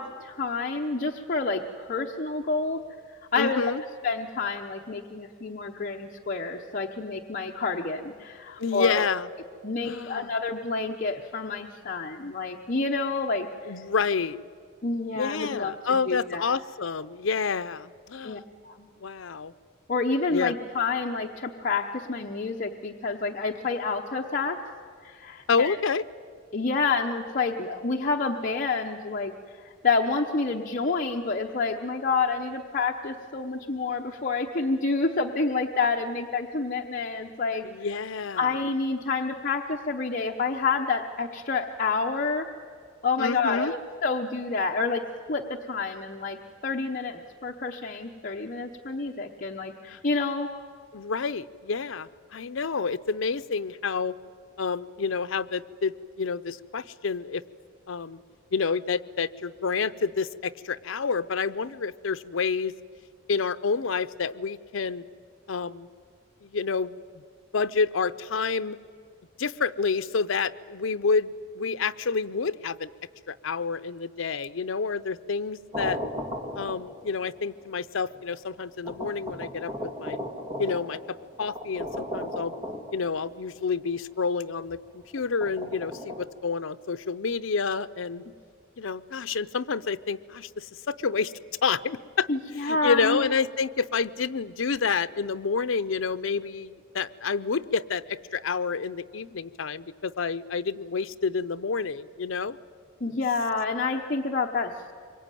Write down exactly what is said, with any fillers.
time just for like personal goals. I would love Mhm. to spend time like making a few more granny squares so I can make my cardigan or Yeah. like make another blanket for my son. Like, you know, like Right. yeah, I would love Yeah. to Oh, do that's that. awesome. Yeah. Yeah. Wow. Or even Yeah. like time like to practice my music because like I play alto sax. Oh, okay. Yeah, and it's like we have a band like that wants me to join, but it's like, "Oh my god, I need to practice so much more before I can do something like that and make that commitment." It's like Yeah. I need time to practice every day. If I had that extra hour, oh my god, I Mhm. would so do that. Or like split the time and like thirty minutes for crocheting, thirty minutes for music and like, you know, Right, yeah, I know, it's amazing how, um, you know, how that that, you know, this question if, um, you know, that that you're granted this extra hour, but I wonder if there's ways in our own lives that we can, um, you know, budget our time differently so that we would we actually would have an extra hour in the day, you know? Are there things that, um, you know, I think to myself, you know, sometimes in the morning when I get up with my you know, my cup of coffee, and sometimes I'll, you know, I'll usually be scrolling on the computer and, you know, see what's going on social media and, you know, gosh, and sometimes I think, gosh, this is such a waste of time. You yeah, know, and I think if I didn't do that in the morning, you know, maybe that I would get that extra hour in the evening time because I I didn't waste it in the morning, you know? yeah, and I think about that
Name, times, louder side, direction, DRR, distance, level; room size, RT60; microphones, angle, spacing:
voice 1, 0.0-2.8 3.3-3.7 4.0-9.1 9.6-13.7 14.8-16.6 18.2-18.9 19.9-24.6 25.0-25.8 26.5-37.6 38.4-42.5 43.0-45.0 45.3-45.4 45.7-46.4 46.6-50.5 92.3-93.2 103.0-104.9, left 4 dB, 45° left, 1 dB, 0.9 m, -28 dB
voice 2, 3.4-3.8 8.6-9.3 9.8-10.3 13.7-14.4 15.2-18.4 19.0-19.5 20.3-20.5 25.5-26.0 37.6-38.5 43.2-43.7 49.9-50.0 50.9-54.2 54.6-57.4 57.9-58.2 58.5-62.7 63.3-65.1 65.5-65.9 66.4-67.0 67.5-68.8 69.4-72.9 73.3-76.0 76.6-80.2 80.6-82.6 82.9-88.2 88.8-91.3 91.6-92.3 92.6-102.6, left 5 dB, 75° left, 12 dB, 0.6 m, -29 dB
sound 1, 75.7-77.3 78.1-78.2 78.8-83.4 85.2-86.2, equal, 25° right, 2.0 m, -36 dB
25.5 x 23.0 x 9.1 m, 2.1 s
head